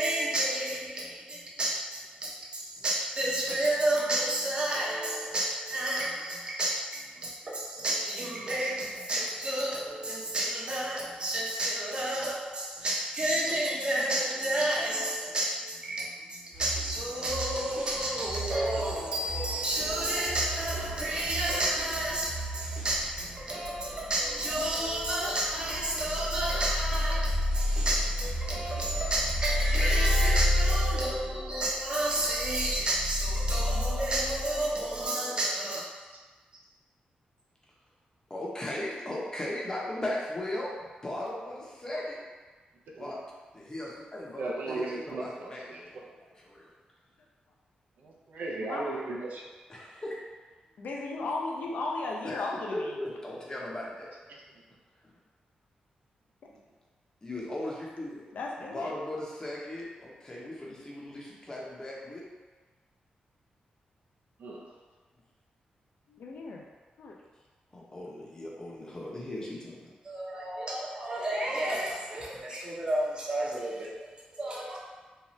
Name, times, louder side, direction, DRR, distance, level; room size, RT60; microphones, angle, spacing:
voice 1, 0.0-35.8 70.0-74.8, right 1 dB, 35° right, -5 dB, 0.7 m, -31 dB
voice 2, 13.4-15.0 20.0-22.2 24.5-27.3 33.4-34.6 35.0-35.1 48.6-49.0 50.8-53.0 58.3-58.9 66.1-66.7 67.0-67.2, left 3 dB, 70° left, -1 dB, 0.5 m, -39 dB
sound 1, 16.5-30.5, right 3 dB, 50° right, 1.1 m, -40 dB
sound 2, 19.6-35.0, left 1 dB, 85° left, 0.9 m, -31 dB
voice 3, 29.7-30.4 38.3-42.2 42.9-43.2 43.5-46.0 46.4-46.7 49.7-50.2 52.2-52.4 52.7-54.1 57.2-58.3 58.7-62.2 67.7-69.9 72.5-72.6, left 1 dB, 25° left, -4 dB, 0.6 m, -37 dB
voice 4, 44.4-45.8 48.0-49.5 54.3-54.4 64.4-64.7, right 2 dB, 70° right, -1 dB, 0.5 m, -36 dB
2.7 x 2.3 x 3.0 m, 1.3 s
wide cardioid pair, 105°, 3 cm